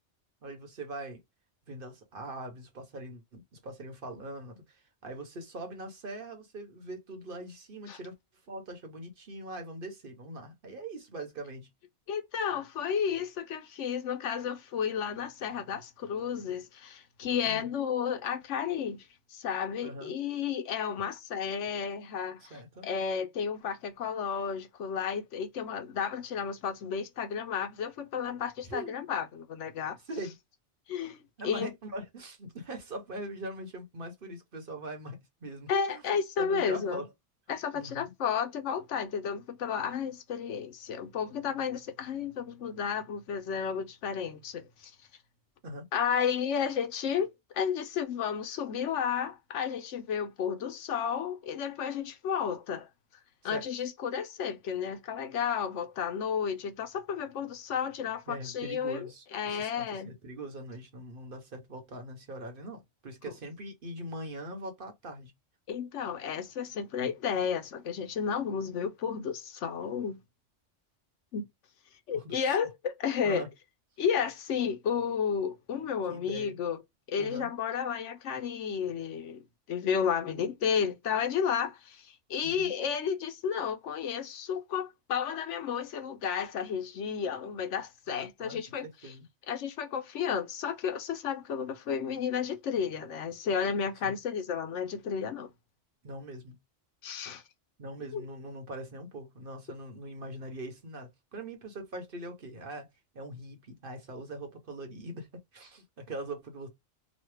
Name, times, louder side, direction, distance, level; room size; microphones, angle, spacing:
voice 1, 0.4-1.2 1.7-8.1 8.5-11.7 17.4-17.7 19.8-20.1 22.5-22.9 28.6-29.0 30.1-30.4 31.4-36.0 36.4-37.1 37.7-38.1 45.6-45.9 53.4-53.7 58.3-65.3 72.1-72.6 73.2-73.5 76.1-76.6 77.2-77.5 82.4-82.7 88.1-89.2 94.0-94.1 96.0-96.6 97.8-102.9 103.1-105.3 105.5-106.7, right 1 dB, 50° right, 1.0 m, -42 dB
voice 2, 12.1-19.0 19.3-30.0 30.9-31.7 35.7-37.0 37.5-44.9 45.9-52.9 53.4-60.1 65.7-70.2 71.3-71.4 72.1-73.4 74.0-76.8 77.1-79.4 79.7-89.1 89.5-95.5 97.0-97.4 98.1-98.2, left 7 dB, 80° left, 1.0 m, -32 dB
3.1 x 2.2 x 3.1 m
omnidirectional pair, 1.2 m